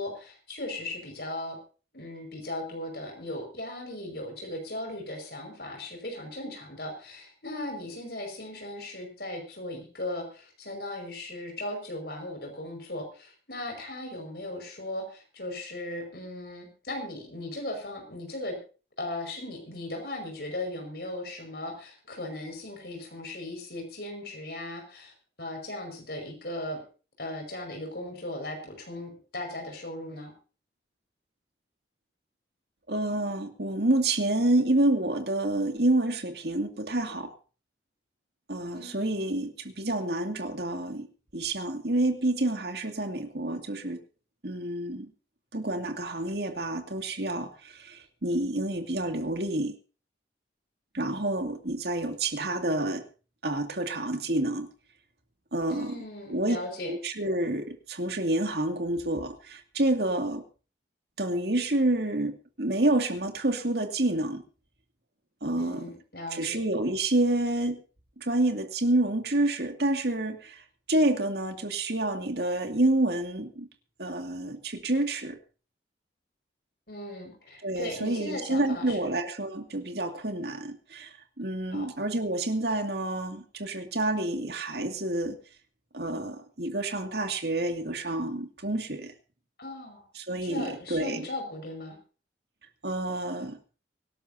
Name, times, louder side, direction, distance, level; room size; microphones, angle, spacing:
voice 1, 0.0-1.6 1.9-18.6 19.0-26.8 27.2-30.3 38.7-39.1 55.7-56.9 65.6-66.6 76.9-79.1 81.7-81.9 89.6-90.0 90.4-92.0, left 1 dB, 55° left, 5.5 m, -37 dB
voice 2, 32.9-37.3 38.5-41.1 41.3-44.0 44.4-45.1 45.5-49.8 50.9-53.0 53.4-54.7 55.5-56.0 56.3-56.6 56.9-60.4 61.2-64.4 65.4-65.9 66.3-67.8 68.2-70.6 70.9-73.7 74.0-75.4 77.6-85.4 85.9-89.1 90.2-91.3 92.8-93.6, right 1 dB, 60° right, 2.4 m, -28 dB
24.5 x 12.0 x 2.8 m
head